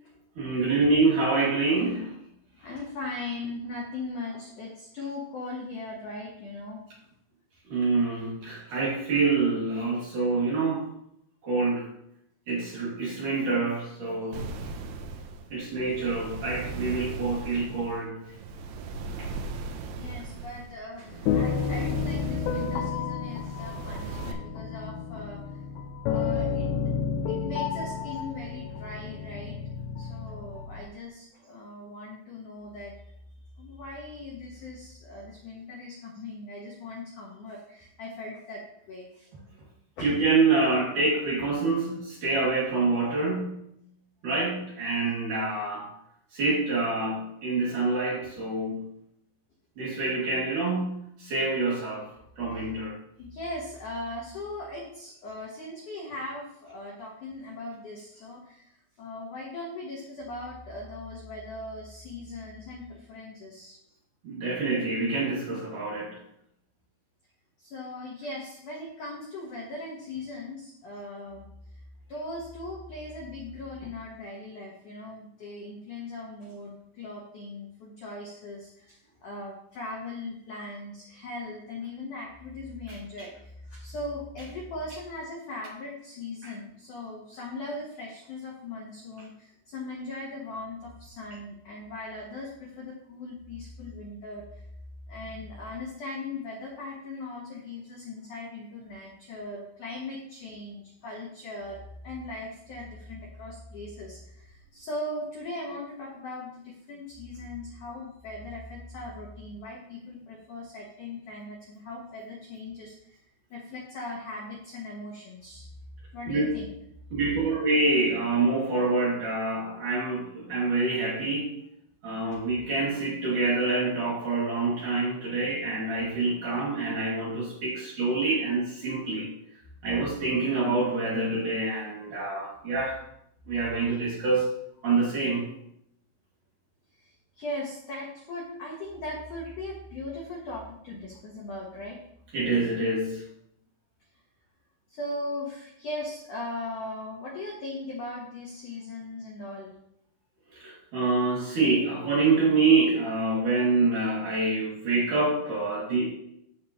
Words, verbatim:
Mm, good evening. How are you doing? I'm fine, nothing much. It's too cold here, right? You know. Mm, I feel also, you know, cold. It's it's winter, so it's nature. Like we will co- feel cold. Yes, but uh, I, I feel like this winter season is uh, punishment because of uh, uh, it it makes our skin very dry, right? So I just uh, want to know that why this is uh, this winter is coming. I just want summer. I felt that way. You can uh, take precautions, stay away from water, right, and uh, sit uh, in the sunlight. So this way you can, you know, save yourself from winter. Yes, uh, so it's uh, since we have uh, talking about this, so uh, why don't we discuss about uh, those weather seasons and preferences? Definitely, we can discuss about it. So yes, when it comes to weather and seasons, uh, those two plays a big role in our daily life. You know, they influence our mood, clothing, food choices, uh, travel plans, health, and even the activities we enjoy. So every person has a favorite season. So some love the freshness of monsoon, some enjoy the warmth of sun, and while others prefer the cool peaceful winter. And understanding weather pattern also gives us insight into nature, climate change, culture, and lifestyle different across places. So today I want to talk about the different seasons, how weather affects our routine, why people prefer certain climates, and how weather changes reflects our habits and emotions. What do you Be- think? Before we uh, move forward, uh, I'm I'm very happy. Uh, we can sit together and talk for a long time today, and I feel calm and I want to speak slowly and simply. I was thinking about weather today, and uh, yeah, we are going to discuss on the same. Yes, that's what I think that would be a beautiful topic to discuss about, right? It is, it is. So, yes, uh, what do you think about these seasons and all? Uh, see, according to me, uh, when uh, I wake up, uh, the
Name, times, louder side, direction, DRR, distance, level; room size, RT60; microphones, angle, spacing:
voice 1, 0.4-2.1 7.7-10.9 11.4-11.9 12.5-14.4 15.5-18.2 19.2-19.4 40.0-43.6 44.2-45.9 46.3-48.8 49.8-52.1 52.4-52.9 64.2-66.2 116.3-116.5 117.1-121.5 122.0-129.3 129.8-133.0 133.5-134.5 134.8-135.5 142.3-143.2 150.6-156.1, right 3 dB, 45° right, -6 dB, 3.5 m, -26 dB
voice 2, 2.6-6.8 14.2-14.3 17.4-17.5 20.0-25.6 26.1-26.9 27.3-29.6 29.9-33.0 33.6-39.3 40.0-40.1 45.0-45.1 53.2-58.7 59.0-63.8 67.6-71.5 71.7-71.8 72.1-94.6 95.1-113.2 113.5-115.7 116.1-116.7 122.3-122.4 137.0-142.0 144.9-149.7, left 2 dB, 65° left, -3 dB, 2.0 m, -39 dB
sound 1, 14.3-24.3, right 3 dB, 75° right, 2.9 m, -38 dB
sound 2, 21.3-30.9, left 6 dB, 80° left, 2.7 m, -31 dB
15.0 x 5.7 x 3.1 m, 0.76 s
omnidirectional pair, 5.7 m